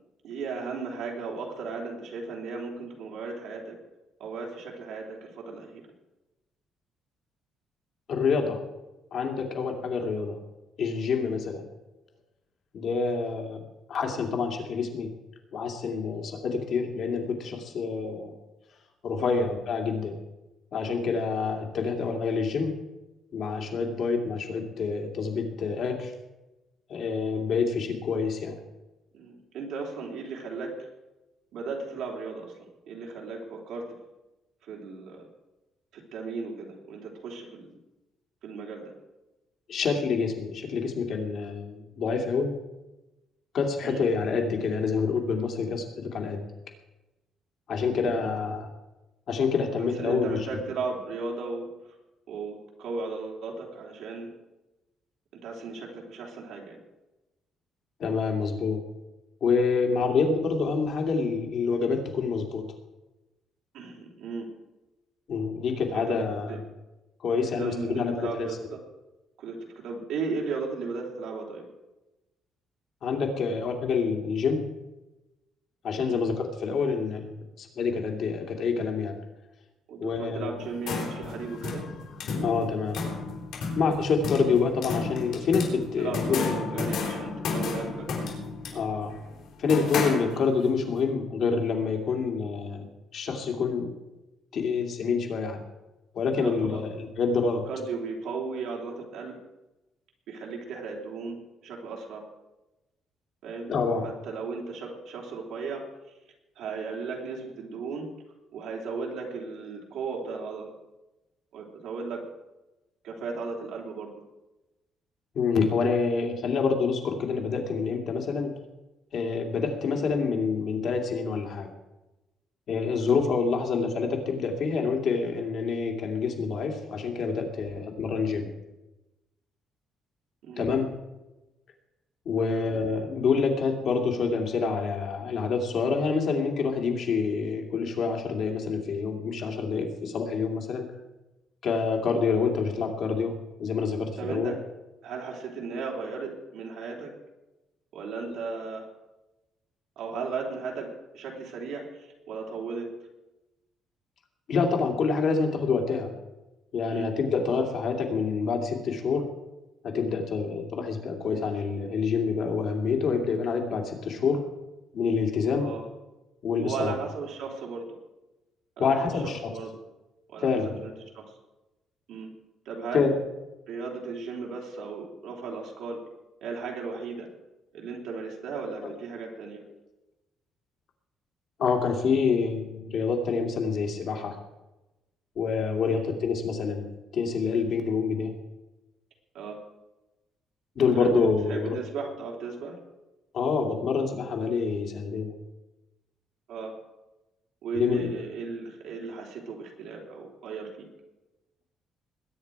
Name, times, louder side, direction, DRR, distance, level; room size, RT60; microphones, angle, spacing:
voice 1, 0.2-3.8 4.2-5.8 19.2-19.4 29.1-30.9 31.5-34.0 34.6-35.3 35.9-37.7 38.4-38.9 43.8-44.0 47.8-48.3 49.8-51.7 52.3-54.3 55.4-56.8 63.7-64.5 65.9-66.6 67.4-68.8 69.4-71.7 76.0-76.2 79.9-81.8 86.0-88.1 90.3-90.5 96.3-96.8 97.7-99.4 100.3-102.2 103.4-103.7 104.0-105.9 106.6-108.1 108.5-110.7 111.5-112.2 113.0-114.1 119.8-120.0 123.0-123.2 130.4-130.7 132.4-132.7 144.2-144.6 145.0-147.1 147.9-148.9 150.0-152.9 156.9-157.1 160.8-160.9 165.6-165.8 166.6-168.0 168.8-169.8 170.3-170.5 170.8-171.2 172.1-172.3 172.6-173.1 173.7-176.0 176.4-177.3 177.7-179.6 185.9-186.1 189.3-189.6 190.9-192.8 196.5-196.7 197.6-200.9, right 4 dB, 75° right, -1 dB, 3.4 m, -36 dB
voice 2, 8.1-8.7 9.1-10.4 10.8-11.7 12.7-13.6 13.9-15.1 15.5-18.3 19.0-20.2 20.7-22.8 23.3-26.1 26.9-28.6 39.7-42.5 43.5-46.5 47.7-48.7 49.3-50.6 58.0-58.8 59.4-62.7 65.3-66.6 67.2-68.5 73.0-74.6 75.8-79.2 80.0-80.5 82.4-83.0 83.7-87.0 88.7-89.1 89.6-92.9 93.1-93.9 94.5-95.6 96.1-97.7 103.7-104.1 115.3-118.5 119.1-121.7 122.7-128.5 130.6-130.9 132.2-140.9 141.6-144.6 154.5-156.1 156.7-159.3 159.8-164.5 164.9-165.7 166.4-167.0 168.8-169.6 170.4-170.8 172.9-173.2 178.8-178.9 181.6-184.4 185.4-188.4 190.8-191.8 193.3-195.4 197.7-198.2, left 5 dB, 50° left, 3 dB, 2.5 m, -27 dB
sound 1, 80.6-90.7, left 4 dB, 70° left, 4.1 m, -33 dB
21.0 x 9.6 x 4.8 m, 1.0 s
cardioid pair, 165°, 0 cm